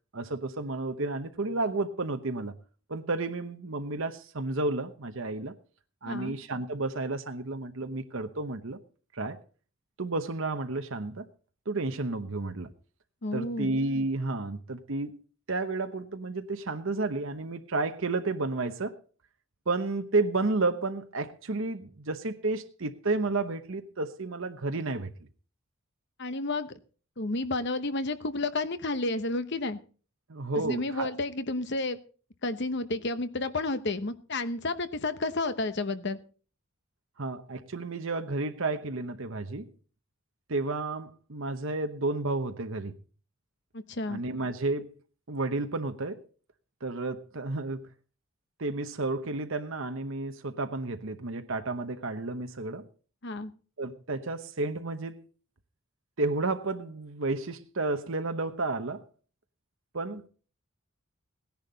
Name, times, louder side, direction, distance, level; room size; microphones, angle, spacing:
voice 1, 0.1-2.5 2.9-5.5 6.0-8.8 9.1-9.4 10.0-11.2 11.7-12.7 13.3-15.2 15.5-18.9 19.7-25.1 30.3-31.1 37.2-39.7 40.5-42.9 44.1-44.9 45.3-46.2 46.8-47.9 48.6-52.9 53.8-55.2 56.2-59.0 59.9-60.3, right 3 dB, 60° right, 1.0 m, -31 dB
voice 2, 6.0-6.3 13.2-13.7 26.2-26.7 27.2-29.8 30.5-32.0 32.4-36.2 43.7-44.2 53.2-53.5, left 2 dB, 50° left, 0.9 m, -31 dB
17.5 x 10.5 x 4.0 m
head